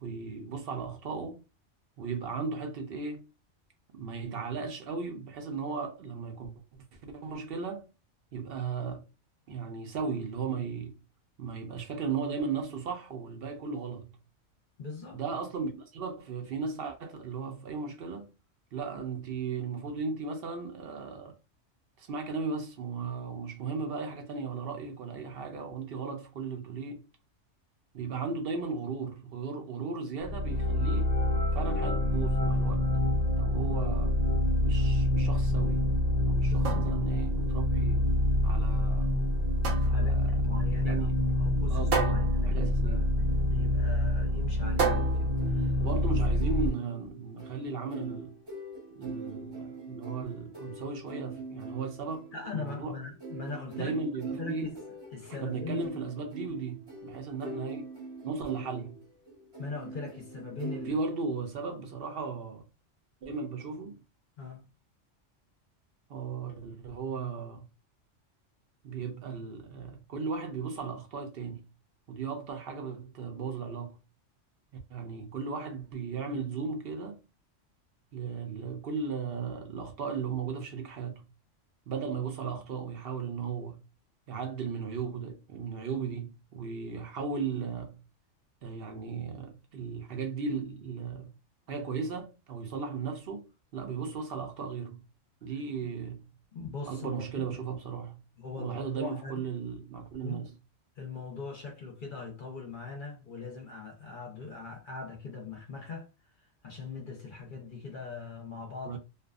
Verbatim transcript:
ويبص على اخطائه، ويبقى عنده حته ايه، ما يتعلقش قوي، بحيث ان هو لما يكون في مشكله يبقى يعني سوي، اللي هو ما ي... ما يبقاش فاكر ان هو دايما نفسه صح والباقي كله غلط. بالظبط. ده اصلا بيبقى سبب في, في ناس ساعات اللي هو في اي مشكله، لا انت المفروض انت مثلا آه، تسمعي كلامي بس، وما- ومش مهم بقى اي حاجه تانية ولا رايك ولا اي حاجه، وانت غلط في كل اللي بتقوليه. بيبقى عنده دايما غرور غرور, غرور زياده بيخليه فعلا حياته تبوظ مع الوقت، لو هو مش مش شخص سوي، او مش شخص مثلا ايه متربي على عادات على يعني معينة أو اه أسس بالظبط معينة حاجه اساسيه. يبقى يبقى يمشي عليها وكده. وبرضه مش عايزين نخلي العامل ال- ال- اللي هو الأنثوي شوية في- يعني هو السبب لا، في أنا ما ما الموضوع. أنا ما أنا قلت لك دايما بيبقى قلت لك فيه، الس- احنا بنتكلم في السببين. الأسباب دي ودي، بحيث إن احنا ايه نوصل لحل. ما أنا قلت لك السببين في ال... برضه سبب بصراحة دايما بشوفه، آه. هو اللي هو بيبقى ال- كل واحد بيبص على أخطاء التاني، ودي أكتر حاجة بتبوظ العلاقة. يعني كل واحد بيعمل زوم كده ل- لكل الأخطاء اللي موجودة في شريك حياته، بدل ما يبص على أخطائه ويحاول إن هو يعدل من عيوبه ده من عيوبه دي، ويحول آه، يعني آه، الحاجات دي ل- لحاجة كويسة أو يصلح من نفسه، لا بيبص بس على أخطاء غيره. دي بص، أكبر هو مشكلة بشوفها بصراحة، هو وبلاحظها دايما في الموضوع كل ال... مع كل الناس. الموضوع شكله كده هيطول معانا، ولازم قع- قعد- قعدة كده بمخمخة عشان ندرس الحاجات دي كده مع بعض،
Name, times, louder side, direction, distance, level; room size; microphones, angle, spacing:
voice 1, 0.0-1.4 2.0-3.3 3.9-6.5 7.1-7.9 8.3-9.1 9.5-11.0 11.4-14.1 15.1-18.3 18.7-21.4 22.0-27.0 27.9-31.1 31.5-32.9 33.4-34.2 34.6-35.8 36.3-38.1 38.4-39.1 39.9-40.3 40.7-41.2 41.7-43.0 45.8-48.3 49.0-52.3 52.5-53.0 53.7-54.8 55.4-57.9 58.2-59.0 60.9-62.6 63.2-64.0 66.1-67.7 68.8-71.6 72.1-74.0 74.9-77.2 78.1-81.2 81.9-83.8 84.3-88.0 88.6-91.3 91.7-95.0 95.4-96.3 96.9-98.2 98.6-100.5 108.8-109.0, right 5 dB, 60° right, 0.7 m, -36 dB
voice 2, 14.8-15.2 36.5-36.9 39.8-45.8 46.4-46.5 52.3-54.0 54.4-54.8 55.1-55.8 59.6-61.0 64.4-64.7 96.5-97.5 98.4-99.4 100.2-100.4 101.0-106.1 106.6-109.0, left 4 dB, 50° left, 0.7 m, -41 dB
sound 1, 30.2-46.7, left 1 dB, 90° left, 0.3 m, -27 dB
sound 2, 36.4-46.4, right 5 dB, 90° right, 1.1 m, -36 dB
sound 3, 44.9-60.9, right 3 dB, 25° right, 0.8 m, -43 dB
2.4 x 2.2 x 2.3 m
omnidirectional pair, 1.3 m